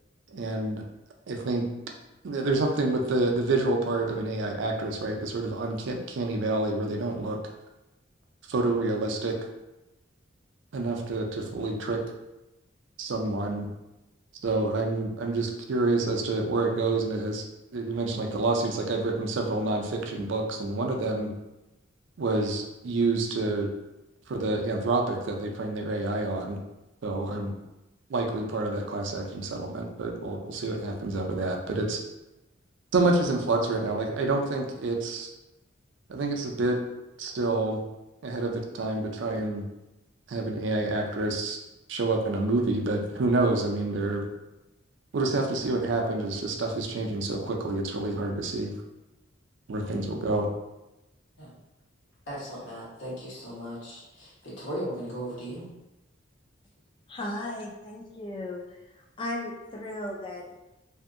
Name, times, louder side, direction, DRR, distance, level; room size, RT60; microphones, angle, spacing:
voice 1, 0.3-0.8 1.3-1.7 2.2-7.4 8.5-9.4 10.7-12.0 13.0-13.7 14.4-17.4 17.7-21.3 22.2-23.7 24.3-26.6 27.0-27.5 28.1-32.0 32.9-35.3 36.1-36.8 37.2-37.8 38.2-39.7 40.3-41.6 41.9-44.3 45.1-48.7 49.7-50.5, right 2 dB, 70° right, 2 dB, 0.4 m, -28 dB
voice 2, 52.3-55.7, equal, 65° left, -7 dB, 1.1 m, -37 dB
voice 3, 57.1-58.8 59.2-60.5, left 1 dB, 25° left, 0 dB, 0.3 m, -36 dB
2.6 x 2.5 x 2.5 m, 0.96 s
head